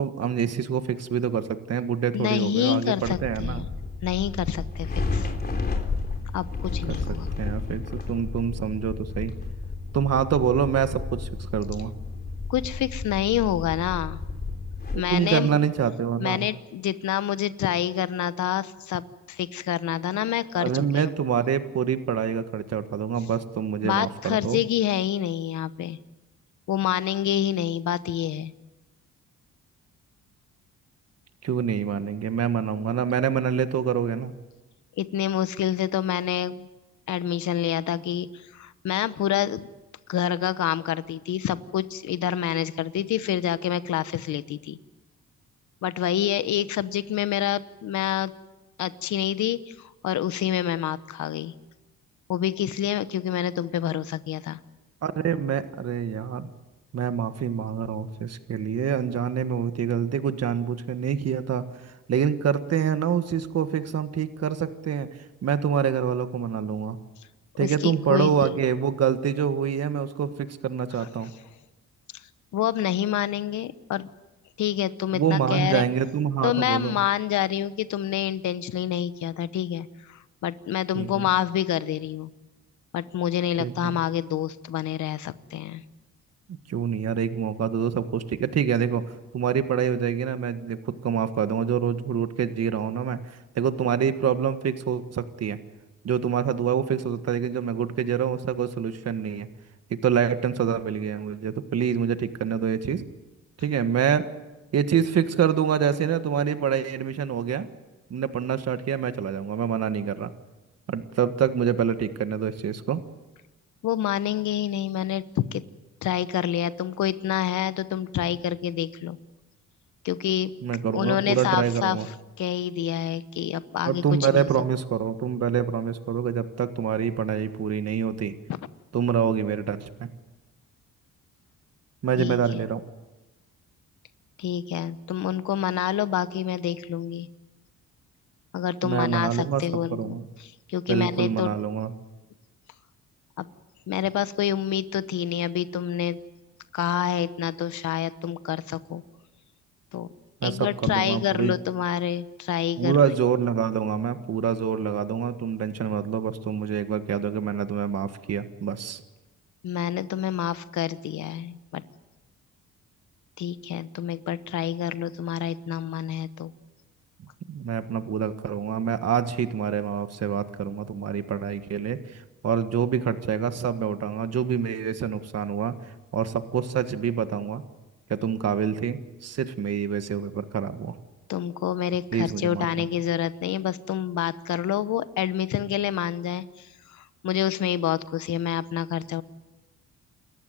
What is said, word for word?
हम इस चीज को फिक्स भी तो कर सकते हैं, बुढ़े थोड़ी हो गए, नहीं आगे कर पढ़ते हैं सकते, ना। नहीं कर सकते फिक्स, अब कुछ कर नहीं होगा। सकते हैं फिक्स, तुम तुम समझो तो सही। तुम हाँ तो बोलो, मैं सब कुछ फिक्स कर दूंगा। कुछ फिक्स नहीं होगा ना। तुम मैंने करना नहीं चाहते हो ना। मैंने जितना मुझे ट्राई करना था, सब फिक्स करना था ना, मैं कर अरे चुकी मैं हूँ। तुम्हारे पूरी पढ़ाई का खर्चा उठा दूंगा, बस तुम मुझे माफ बात कर दो। खर्चे की है ही नहीं यहाँ पे, वो मानेंगे ही नहीं, बात ये है। क्यों नहीं मानेंगे? मैं मनाऊंगा ना, मैंने मना लिया तो करोगे ना। इतने मुश्किल से तो मैंने एडमिशन लिया था कि मैं पूरा घर का काम करती थी, सब कुछ इधर मैनेज करती थी, फिर जाके मैं क्लासेस लेती थी। बट वही है, एक सब्जेक्ट में मेरा मैं अच्छी नहीं थी और उसी में मैं मात खा गई। वो भी किस लिए? क्योंकि मैंने तुम पे भरोसा किया था। अरे मैं अरे यार, मैं माफ़ी मांग रहा हूँ ऑफिस के लिए, अनजाने में हुई थी गलती, कुछ जानबूझ कर नहीं किया था। लेकिन करते हैं ना उस चीज़ को फिक्स, हम ठीक कर सकते हैं। मैं तुम्हारे घर वालों को मना लूंगा। ठीक है, उसकी तुम पढ़ो कोई, आगे, वो गलती जो हुई है मैं उसको फिक्स करना चाहता हूँ। वो अब नहीं मानेंगे। और ठीक है, तुम वो इतना मान कह रहे, जाएंगे, तुम हाँ तो तो मैं बोलो। मान जा रही हूँ कि तुमने इंटेंशनली नहीं किया था, ठीक है। बट मैं तुमको हम्म। माफ भी कर दे रही हूँ। बट मुझे नहीं लगता ठीक है। हम आगे दोस्त बने रह सकते हैं। क्यों नहीं यार, एक मौका दो दो, सब कुछ ठीक है। ठीक है देखो, तुम्हारी पढ़ाई हो जाएगी ना, मैं दे- खुद को माफ़ कर दूंगा, जो रोज घुट घुट के जी रहा हूँ ना मैं। देखो तुम्हारी प्रॉब्लम फिक्स हो सकती है, जो तुम्हारे साथ हुआ है वो फिक्स हो सकता है, लेकिन जो मैं घुट के जी रहा हूँ उसका कोई सोल्यूशन नहीं है। एक तो लाइफ टाइम सज़ा मिल गया है मुझे, तो प्लीज़ मुझे ठीक करने दो ये चीज़। ठीक है, मैं ये चीज़ फिक्स कर दूंगा। जैसे ना तुम्हारी पढ़ाई एडमिशन हो गया, तुमने पढ़ना स्टार्ट किया, मैं चला जाऊंगा, मैं मना नहीं कर रहा। और तब तक मुझे पहले ठीक करने दो इस चीज़ को। वो मानेंगे ही नहीं। मैंने ट्राई कर लिया, तुमको इतना है तो तुम ट्राई करके देख लो। क्योंकि मैं करूँगा, उन्होंने पूरा साफ ट्राई साफ करूँगा। कह ही दिया है कि अब और आगे तुम कुछ पहले नहीं हो सकता। प्रॉमिस करो, तुम पहले प्रॉमिस करो कि जब तक तुम्हारी पढ़ाई पूरी नहीं होती तुम रहोगी मेरे टच में। मैं ठीक जिम्मेदारी है, ले रहा हूँ। ठीक है, तुम उनको मना लो, बाकी मैं देख लूंगी, अगर तुम मैं मना मना लूंगा, सकते हो सब उनको। करूँगा। क्योंकि मैंने बिल्कुल तो, मना लूंगा। अब मेरे पास कोई उम्मीद तो थी नहीं, अभी तुमने कहा है इतना तो शायद तुम कर सको। तो मैं एक बार सब कर दूंगा, ट्राई कर पूरी लो, तुम्हारे ट्राई कर पूरा लो। जोर लगा दूंगा, मैं पूरा जोर लगा दूंगा। तुम टेंशन मत लो, बस तुम मुझे एक बार कह दो कि मैंने तुम्हें माफ़ किया, बस। मैंने तुम्हें माफ कर दिया है, बट ठीक है, तुम एक बार ट्राई कर लो, तुम्हारा इतना मन है तो। मैं अपना पूरा करूँगा, मैं आज ही तुम्हारे माँ बाप से बात करूँगा तुम्हारी पढ़ाई के लिए। और जो भी खर्चा आएगा सब मैं उठाऊंगा, जो भी मेरे वजह से नुकसान हुआ। और सबको सच भी बताऊंगा कि तुम काबिल थी, सिर्फ मेरी वजह से वो पेपर खराब हुआ। तुमको मेरे प्लीज़ खर्चे मुझे माफ उठाने की कर जरूरत नहीं है, बस तुम बात कर लो, वो एडमिशन के लिए मान जाए, मुझे उसमें ही बहुत खुशी है। मैं अपना खर्चा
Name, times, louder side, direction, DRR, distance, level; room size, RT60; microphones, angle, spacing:
voice 1, 0.0-3.6 6.9-7.0 7.4-9.3 9.9-11.9 14.9-16.4 20.6-24.6 31.4-34.3 55.0-56.5 56.9-61.6 62.1-65.1 65.4-67.0 67.6-71.3 75.1-77.0 80.9-81.3 83.6-84.0 86.7-89.0 89.3-93.2 93.5-95.6 96.0-99.5 100.0-103.1 103.6-104.3 104.7-107.7 108.1-110.3 110.9-113.0 120.6-122.1 123.8-128.3 128.9-130.1 132.0-132.8 138.8-139.6 139.9-140.3 140.9-141.9 150.4-151.5 152.8-159.0 167.5-175.7 176.1-177.6 178.1-181.0 182.1-182.9, right 8 dB, 55° right, 10 dB, 1.7 m, -26 dB
voice 2, 2.1-3.7 4.0-5.3 6.3-7.3 12.5-14.2 15.0-15.5 16.2-21.1 23.8-26.0 26.7-28.5 35.0-36.7 37.1-39.7 40.1-44.8 45.8-48.3 48.8-51.5 52.3-54.6 67.6-68.3 71.0-71.1 72.5-74.1 74.6-75.8 76.4-82.3 82.9-85.8 113.8-115.6 116.0-119.2 120.0-120.5 120.9-122.0 122.4-124.0 124.3-124.4 128.5-128.6 132.2-132.4 134.4-137.3 138.5-140.2 140.7-141.5 143.4-143.5 143.9-146.2 146.7-149.0 149.9-150.1 150.4-152.9 159.6-161.8 163.4-166.5 181.3-189.2, left 11 dB, 70° left, 15 dB, 1.1 m, -27 dB
sound 1, 3.0-15.0, left 3 dB, 30° left, 3.5 m, -32 dB
28.5 x 14.5 x 9.2 m, 1.1 s
cardioid pair, 90°, 30 cm